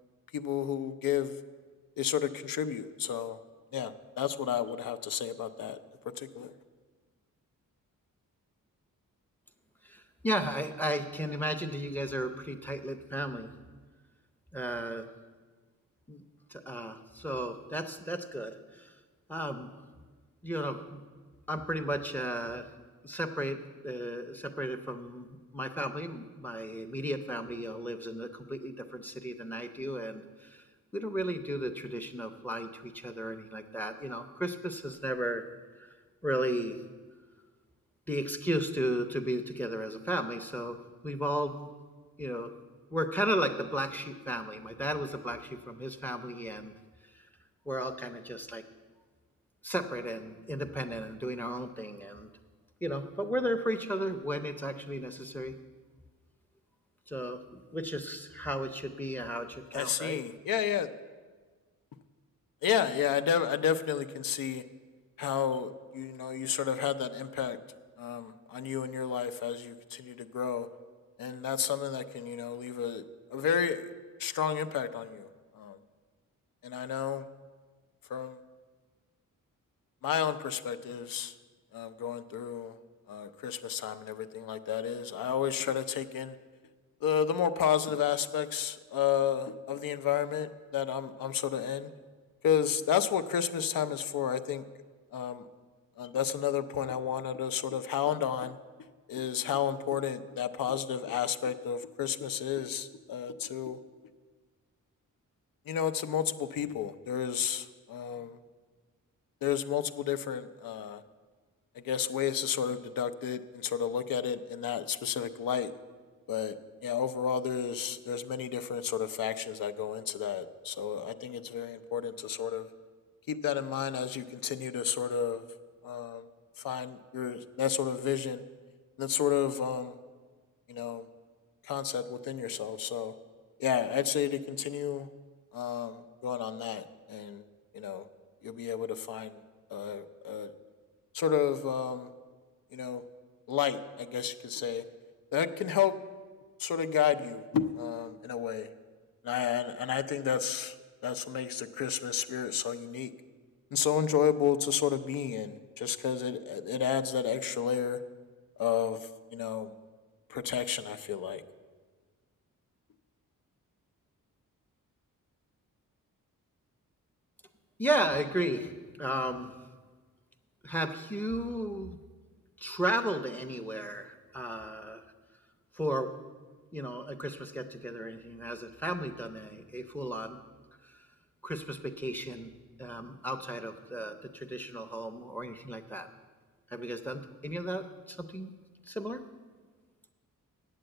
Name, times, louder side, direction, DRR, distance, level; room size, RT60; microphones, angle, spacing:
voice 1, 0.3-1.3 2.0-3.4 3.7-5.8 6.2-6.5 59.7-60.9 62.6-64.6 65.2-67.6 68.0-70.7 71.2-73.0 73.3-73.9 74.2-75.3 75.5-75.8 76.6-77.2 78.1-78.4 80.0-81.3 81.7-82.8 83.1-86.4 87.0-91.9 92.4-94.6 95.1-95.5 96.0-98.6 99.1-103.8 105.7-108.4 109.4-111.0 111.8-115.7 116.3-116.6 116.8-122.7 123.3-125.4 125.8-126.2 126.6-128.4 129.0-130.0 130.7-131.1 131.6-133.1 133.6-135.1 135.5-137.4 137.7-138.0 138.4-139.4 139.7-140.5 141.1-142.1 142.7-143.0 143.5-144.8 145.3-146.0 146.6-148.7 149.2-150.8 151.0-153.1 153.7-158.0 158.6-159.7 160.3-161.4, left 9 dB, 90° left, 11 dB, 0.6 m, -31 dB
voice 2, 9.8-13.5 14.5-15.0 16.1-16.2 16.5-18.9 19.3-19.7 20.4-21.0 21.5-22.7 23.0-30.6 30.9-35.4 35.8-35.9 36.2-36.8 38.1-40.8 41.0-41.5 42.2-42.5 42.9-46.7 47.7-48.6 49.6-52.3 52.8-55.5 57.1-60.2 167.8-168.7 169.0-169.5 170.6-172.0 172.6-175.0 175.7-176.1 176.7-180.4 180.8-181.0 181.4-182.5 182.8-186.1 186.7-188.5 188.9-189.2, equal, 5° left, 8 dB, 0.5 m, -34 dB
8.9 x 7.9 x 7.7 m, 1.4 s
wide cardioid pair, 155°, 33 cm